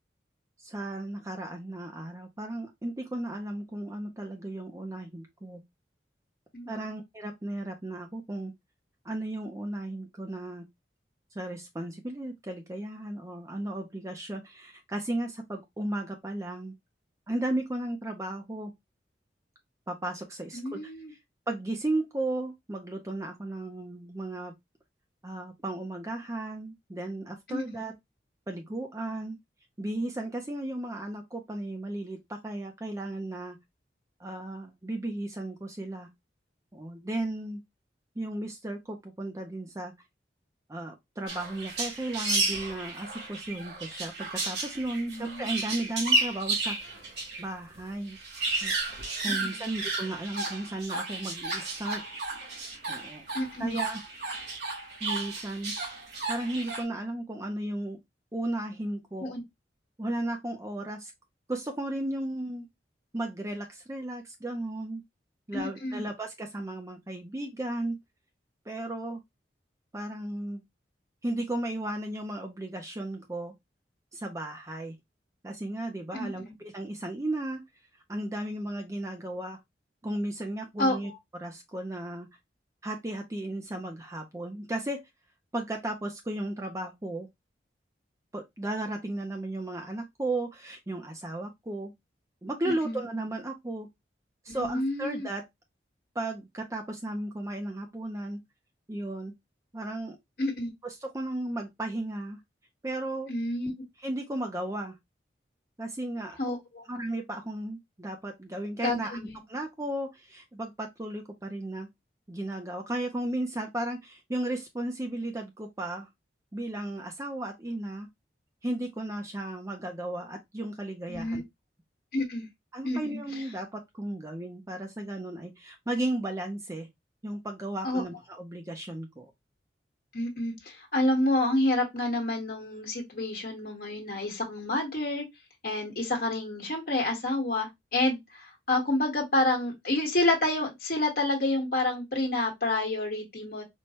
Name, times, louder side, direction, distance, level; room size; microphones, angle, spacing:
voice 1, 0.6-5.6 6.7-8.5 9.0-10.6 11.4-16.7 17.3-18.7 19.9-20.9 21.5-24.5 25.2-27.9 28.5-29.4 29.8-33.6 34.2-36.1 36.7-37.6 38.2-39.9 40.7-46.8 47.4-48.2 48.6-48.7 49.2-52.0 52.9-53.3 53.6-54.0 55.0-55.7 56.3-58.0 58.3-59.3 60.0-61.1 61.5-62.7 63.1-65.0 65.5-68.0 68.7-69.2 69.9-70.6 71.2-73.5 74.1-75.0 75.4-77.6 78.1-79.6 80.0-81.1 81.4-82.3 82.8-85.0 85.5-87.3 88.3-91.9 92.4-93.9 94.4-95.5 96.1-98.4 98.9-99.3 99.7-100.2 100.8-102.4 102.8-103.3 104.0-105.0 105.8-106.4 106.9-111.9 112.3-116.1 116.5-118.1 118.6-121.4 122.7-126.9 127.2-129.3, right 1 dB, 15° right, 0.5 m, -35 dB
voice 2, 20.5-21.1 27.5-27.9 45.0-45.4 49.2-49.7 53.3-53.8 59.2-59.4 65.5-66.0 76.1-76.5 80.8-81.1 92.8-93.0 94.6-95.3 100.4-100.7 103.3-103.7 106.4-106.8 108.8-109.4 121.1-121.4 122.1-122.5 122.8-123.2 127.8-128.0 130.1-135.2 135.6-143.6, left 2 dB, 55° left, 1.3 m, -29 dB
sound 1, 41.3-47.4 47.7-47.8 48.1-56.8, right 2 dB, 70° right, 1.4 m, -33 dB
4.5 x 2.2 x 2.8 m
head